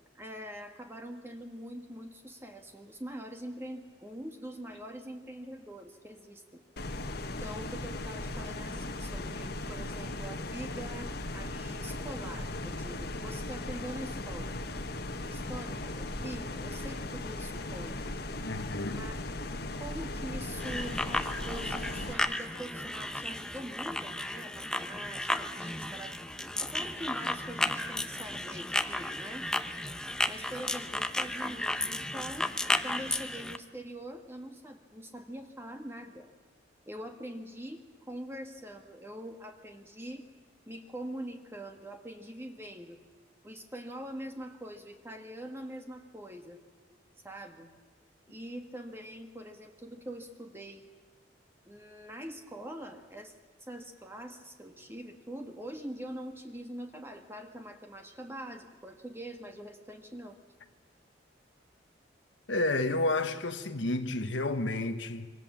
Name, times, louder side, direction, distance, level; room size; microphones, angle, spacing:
voice 1, 0.1-6.6 7.4-14.6 15.3-18.0 18.9-19.2 19.4-19.5 19.8-26.2 26.6-29.5 30.3-36.3 36.9-40.3 40.7-43.0 43.4-46.6 47.2-47.7 48.3-50.9 51.6-53.3 53.6-60.4, right 1 dB, 15° right, 1.5 m, -43 dB
sound 1, 6.8-22.1, left 2 dB, 55° left, 1.5 m, -38 dB
voice 2, 18.4-19.0 62.5-65.3, left 2 dB, 75° left, 1.3 m, -31 dB
sound 2, 20.6-33.6, left 1 dB, 5° left, 0.9 m, -34 dB
26.5 x 24.0 x 7.4 m
head